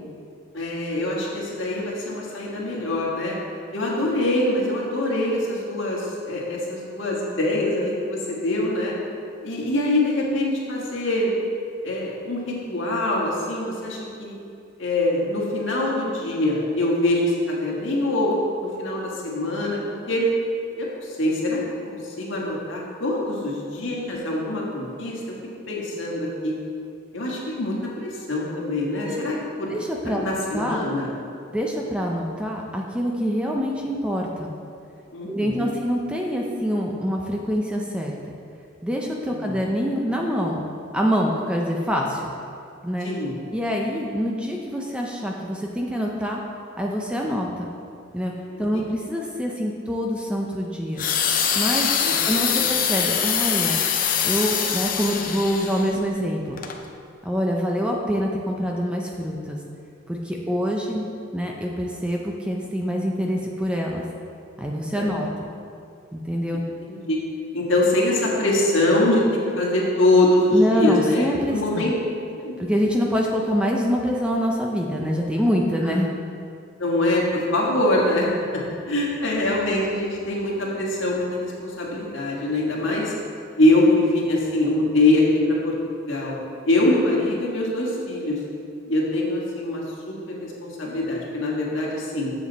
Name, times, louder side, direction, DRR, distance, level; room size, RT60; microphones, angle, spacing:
voice 1, 0.5-3.4 3.7-8.9 9.4-11.3 11.8-14.4 14.8-19.8 20.1-20.2 20.8-25.2 25.7-26.6 27.1-29.7 30.0-31.1 35.1-35.7 39.2-39.6 43.0-43.3 48.5-48.8 52.0-52.6 64.9-65.1 66.5-66.7 67.1-67.2 67.5-71.9 72.4-72.5 75.8-76.0 76.8-83.1 83.6-86.4 86.6-88.4 88.9-92.3, left 1 dB, 75° left, -3 dB, 1.6 m, -24 dB
voice 2, 28.9-29.2 29.7-30.3 30.5-30.8 31.5-34.5 35.2-38.1 38.8-40.7 40.9-42.3 42.8-43.1 43.5-46.4 46.8-47.7 48.1-48.3 48.6-51.1 51.5-51.9 52.2-53.8 54.2-56.6 57.2-59.6 60.1-61.1 61.3-64.0 64.6-65.5 66.1-66.6 70.5-71.9 72.6-76.1, equal, 5° right, -1 dB, 0.5 m, -25 dB
sound 1, 51.0-55.9 56.6-56.8, left 8 dB, 45° left, 0.5 m, -23 dB
7.5 x 7.2 x 4.0 m, 2.4 s
head